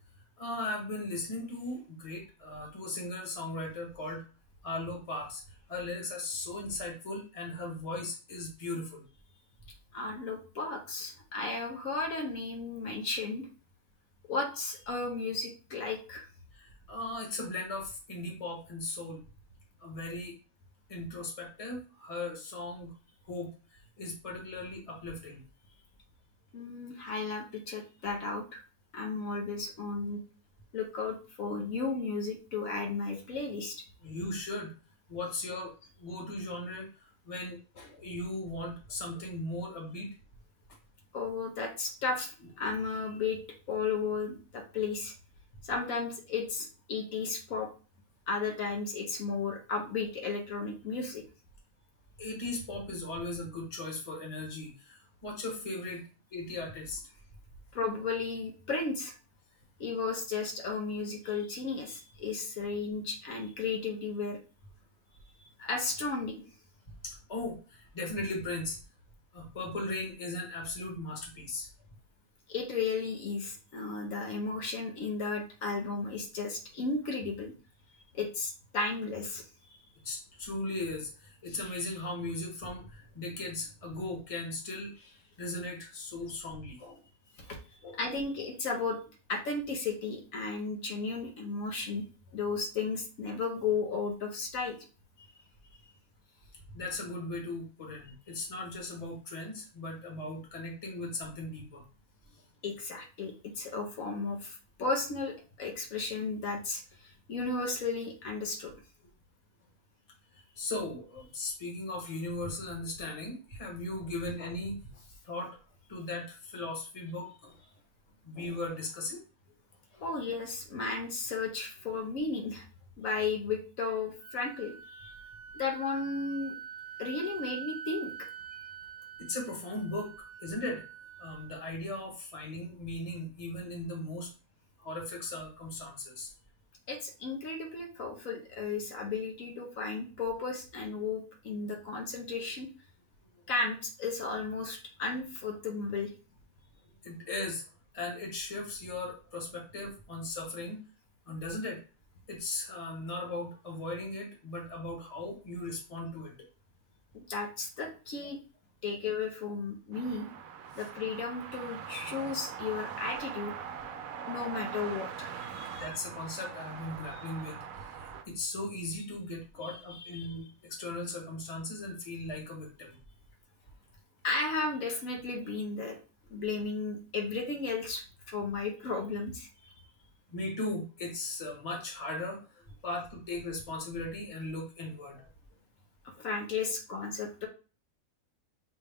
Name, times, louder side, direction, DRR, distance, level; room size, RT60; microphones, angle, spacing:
voice 1, 0.4-4.2 4.6-5.4 5.7-9.0 16.5-19.2 19.8-20.4 20.9-22.9 23.2-25.4 34.0-34.7 35.1-35.7 36.0-40.1 52.2-56.0 56.3-57.1 67.0-68.8 69.3-71.7 80.0-87.0 87.8-88.0 96.7-101.8 102.3-102.4 110.6-114.8 115.2-115.6 115.9-117.5 118.2-119.2 119.9-120.1 129.2-130.1 130.4-130.8 131.2-134.3 134.8-136.3 147.0-147.6 147.9-150.8 151.3-151.8 152.3-156.3 158.2-158.3 160.8-160.9 165.8-173.0 180.3-185.3, left 2 dB, 25° left, 0 dB, 1.1 m, -38 dB
voice 2, 9.9-13.5 14.3-16.3 26.5-28.6 28.9-30.2 30.7-33.8 41.1-43.4 43.7-45.1 45.6-47.7 48.3-51.2 57.7-59.1 59.8-64.4 65.6-66.4 72.5-77.5 78.1-79.4 87.4-87.6 87.9-89.0 89.3-92.0 92.3-94.8 95.2-95.3 102.6-108.7 120.0-122.7 123.0-125.2 125.5-126.5 127.0-128.1 136.9-142.7 143.5-146.1 157.1-158.4 158.8-160.3 160.7-163.5 164.3-165.9 169.6-170.3 174.2-176.0 176.3-179.7 186.2-187.5, left 4 dB, 70° left, 2 dB, 1.3 m, -34 dB
Wind instrument woodwind instrument, 123.8-131.6, right 7 dB, 55° right, 1.1 m, -45 dB
sound 1, 159.9-168.2, right 8 dB, 75° right, 1.0 m, -42 dB
6.7 x 2.3 x 3.4 m, 0.36 s
omnidirectional pair, 1.5 m